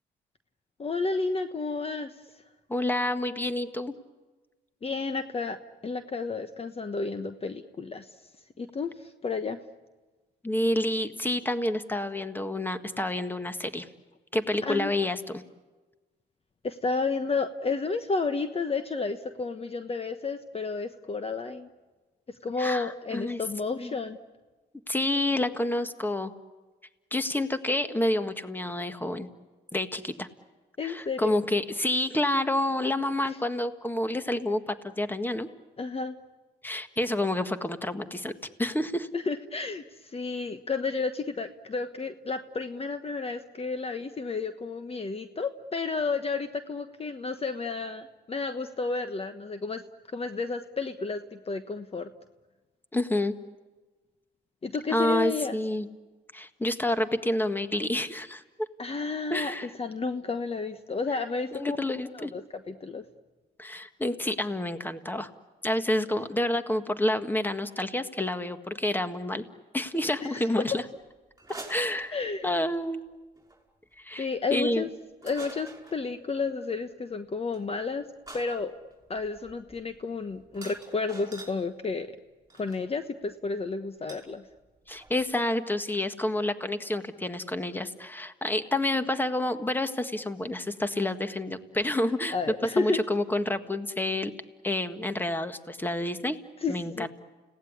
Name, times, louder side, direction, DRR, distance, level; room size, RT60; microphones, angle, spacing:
voice 1, 0.8-2.1 4.8-5.6 5.8-8.1 8.6-9.6 14.6-14.9 16.6-21.7 22.4-24.2 30.8-31.3 33.2-33.4 35.8-36.2 39.1-49.8 50.1-52.1 54.6-55.5 58.8-61.8 62.1-62.4 62.7-63.0 70.2-70.7 72.1-72.5 74.2-74.9 75.2-78.0 78.3-78.7 79.1-82.1 82.6-84.4 92.3-93.0 96.6-97.1, left 4 dB, 30° left, 9 dB, 1.2 m, -31 dB
voice 2, 2.7-3.9 10.4-13.9 14.3-15.4 22.6-23.4 23.8-24.0 24.9-26.3 27.1-29.3 29.7-30.3 30.8-35.5 36.6-38.3 38.6-39.1 52.9-53.3 54.9-55.9 56.3-58.7 59.3-59.7 61.5-62.3 63.6-65.3 65.6-69.4 69.7-70.8 71.7-73.0 74.0-74.9 84.9-94.3 94.6-96.4 96.7-97.1, left 1 dB, 10° left, 9 dB, 1.7 m, -29 dB
sound 1, 71.4-72.6 73.4-73.6 75.2-76.0 77.5-77.7 78.3-81.6 82.5-82.8 84.1-84.3 84.6-84.7 84.9-85.4, right 2 dB, 15° right, 5.7 m, -46 dB
30.0 x 18.0 x 9.8 m, 1.2 s
supercardioid pair, 70°, 18 cm